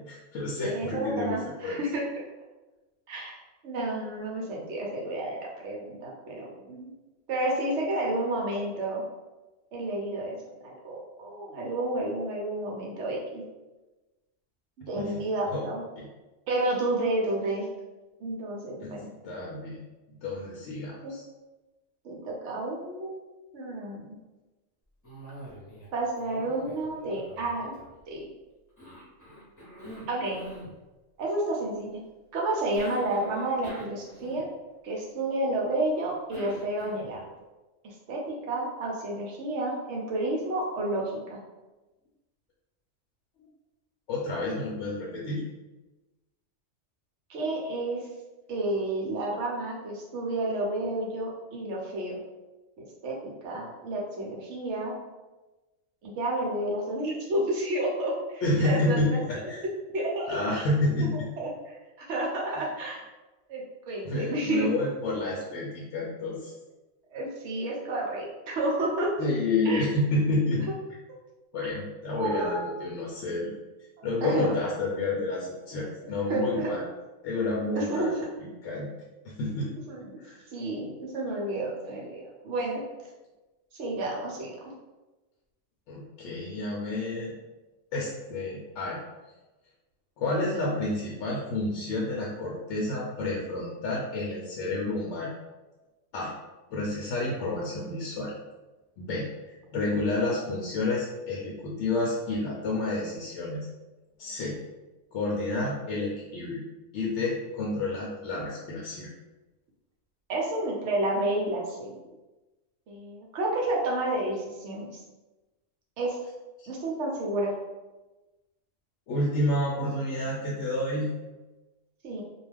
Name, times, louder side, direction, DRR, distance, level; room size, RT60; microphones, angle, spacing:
voice 1, 0.0-1.8 15.0-15.1 15.5-15.6 16.0-16.1 18.8-19.8 20.2-21.2 44.1-45.4 58.4-59.6 60.3-61.2 64.0-66.5 69.2-70.7 71.5-73.5 74.0-76.8 77.2-78.1 78.6-78.9 79.2-79.7 80.2-80.4 85.9-87.3 87.9-89.0 90.2-95.3 96.1-96.3 96.7-98.3 99.0-99.3 99.7-103.7 104.2-104.6 105.1-106.6 106.9-109.1 119.1-121.1, left 2 dB, 70° left, -4 dB, 0.8 m, -29 dB
voice 2, 0.6-2.0 3.1-6.9 7.3-9.0 9.7-10.4 10.6-13.4 14.8-15.8 16.5-17.7 18.2-19.1 21.0-21.1 22.0-23.2 23.5-24.1 25.9-27.7 28.1-28.3 30.1-30.4 31.2-32.0 32.3-34.5 34.8-37.2 37.8-41.4 47.3-48.1 48.5-52.2 52.8-54.9 56.0-59.2 59.9-60.7 61.4-63.1 63.5-64.7 67.1-69.1 69.6-69.9 71.6-71.7 72.2-72.7 74.0-74.6 76.3-76.7 77.8-78.1 79.9-80.2 80.5-82.8 83.7-84.5 110.3-111.9 112.9-115.0 116.0-116.2 116.7-117.5 122.0-122.2, right 1 dB, 70° right, -2 dB, 0.9 m, -31 dB
Cough, 25.0-25.9 26.2-28.2 28.8-30.7 32.7-34.7 35.9-37.3, equal, 15° left, 0.8 m, -45 dB
2.3 x 2.3 x 3.3 m, 1.1 s
omnidirectional pair, 1.3 m